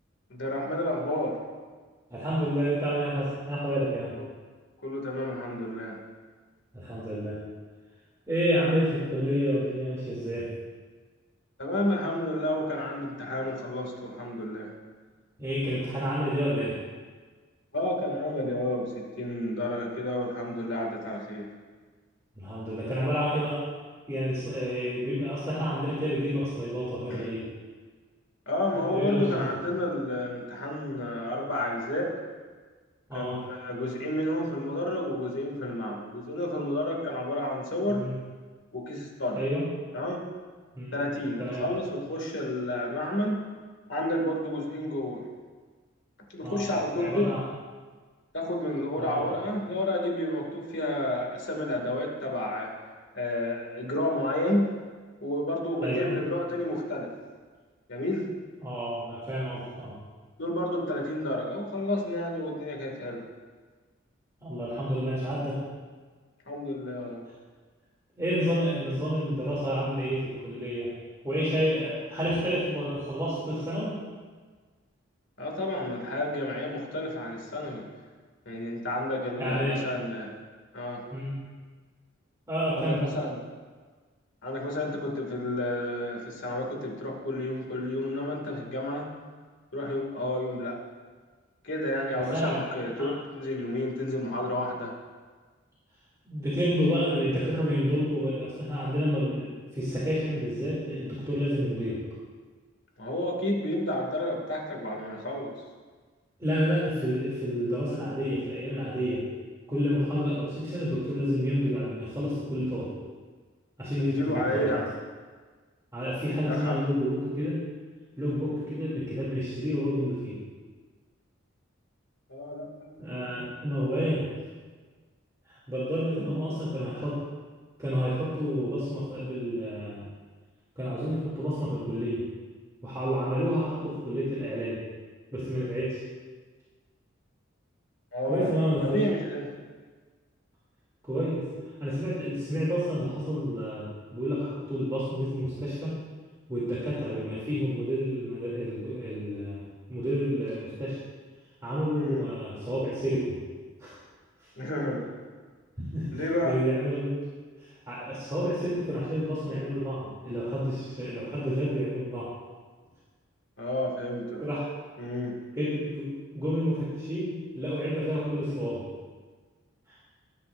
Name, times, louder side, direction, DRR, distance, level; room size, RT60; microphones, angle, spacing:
voice 1, 0.3-1.4 4.8-6.0 11.6-14.7 17.7-21.5 27.1-27.3 28.5-32.1 33.1-38.0 38.7-39.4 39.9-40.3 40.9-43.4 43.9-45.3 46.3-47.3 48.3-52.7 53.1-54.7 55.2-57.1 57.9-58.3 60.4-63.2 66.5-67.3 75.4-77.9 78.5-80.3 80.7-81.0 82.7-83.4 84.4-89.1 89.7-90.8 91.6-94.9 103.0-105.5 114.0-114.9 116.4-116.8 122.3-123.3 126.1-126.6 138.1-138.5 138.8-139.5 152.0-152.3 154.6-155.1 156.1-156.6 163.6-164.4 165.0-165.4, left 1 dB, 60° left, 0 dB, 2.5 m, -31 dB
voice 2, 2.1-4.1 6.7-7.4 8.3-10.4 15.4-16.8 22.4-23.6 24.1-27.4 28.9-29.6 33.1-33.3 37.9-38.1 39.3-39.7 40.7-41.0 41.4-41.6 46.4-46.7 47.0-47.4 49.0-49.2 55.8-56.1 58.6-59.9 64.4-65.6 68.2-70.9 71.2-73.9 79.4-79.8 81.1-81.3 82.5-83.0 92.3-92.6 93.0-93.1 96.2-102.0 106.4-109.2 109.7-112.9 113.8-114.7 115.9-117.6 118.2-120.4 123.0-124.3 125.5-127.2 127.8-130.1 130.8-132.2 132.8-134.8 135.3-136.0 138.3-139.0 141.0-141.4 141.8-146.0 146.5-151.0 151.6-153.4 153.8-154.0 155.9-156.1 156.4-157.2 157.9-162.3 164.4-164.6 165.5-168.8, equal, 15° right, -9 dB, 3.0 m, -29 dB
20.0 x 10.5 x 2.7 m, 1.4 s
head